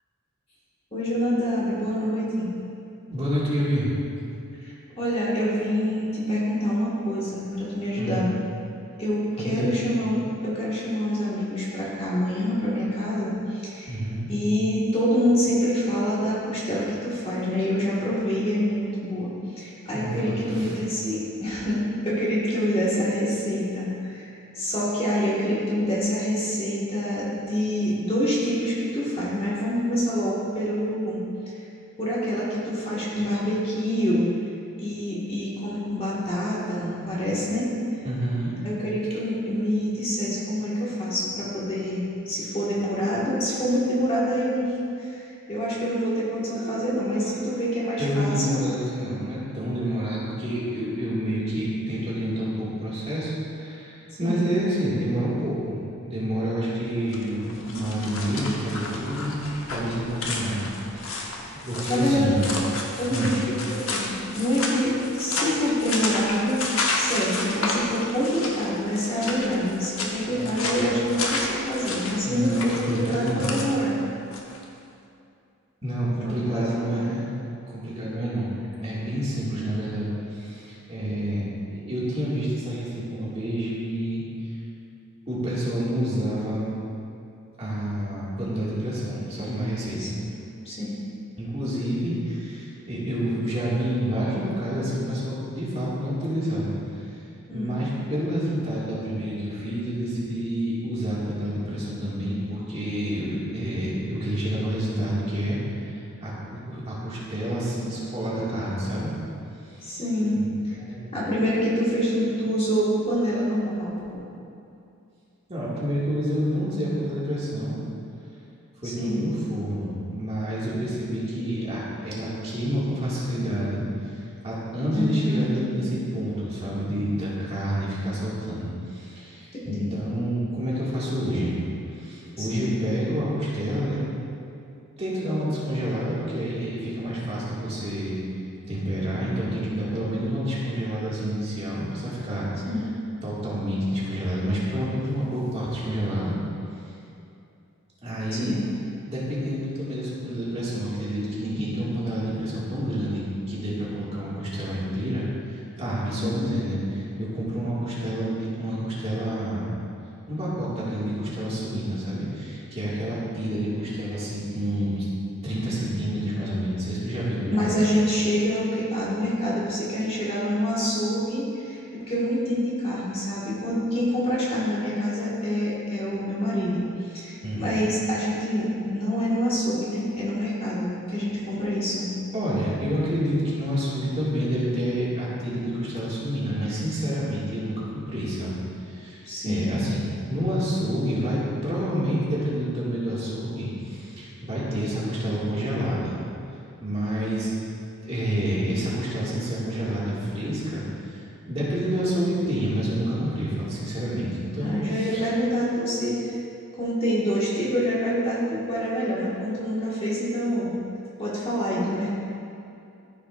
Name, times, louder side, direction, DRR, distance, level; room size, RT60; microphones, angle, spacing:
voice 1, 0.9-2.5 4.6-8.3 9.0-13.9 14.3-24.3 24.5-31.2 32.0-34.3 34.8-37.7 38.6-44.7 45.0-48.6 54.2-54.4 61.4-61.5 61.9-62.4 62.9-74.0 76.2-77.1 90.0-90.3 90.6-91.0 97.5-97.7 109.8-110.8 111.1-114.2 118.8-119.2 124.9-125.9 129.5-129.9 132.4-132.7 142.7-142.8 148.3-148.6 156.2-156.4 167.5-182.1 189.2-189.8 204.6-206.3 206.7-210.7 211.2-212.1, equal, 30° left, -7 dB, 1.6 m, -26 dB
voice 2, 3.1-3.9 8.0-8.2 9.3-9.7 13.9-14.3 19.9-20.8 38.0-38.5 46.5-47.3 48.0-59.3 59.7-61.4 61.7-62.4 63.1-63.3 70.3-70.9 72.2-73.5 75.8-77.3 77.7-78.5 78.8-81.4 81.7-84.2 85.3-86.7 87.6-90.1 91.4-96.7 97.5-105.9 106.2-109.1 109.7-109.9 110.3-110.5 110.8-111.3 115.5-117.8 118.8-123.8 124.4-131.6 131.9-134.0 135.0-138.2 138.7-142.5 143.2-146.4 148.0-148.5 149.1-155.2 155.5-159.7 160.3-165.1 165.4-167.9 177.4-177.6 182.3-188.6 188.8-190.0 190.3-196.2 196.8-197.5 198.0-205.3, equal, 30° right, -8 dB, 2.0 m, -28 dB
sound 1, 57.0-74.6, left 2 dB, 70° left, 1.0 m, -31 dB
14.0 x 6.6 x 2.5 m, 2.6 s
head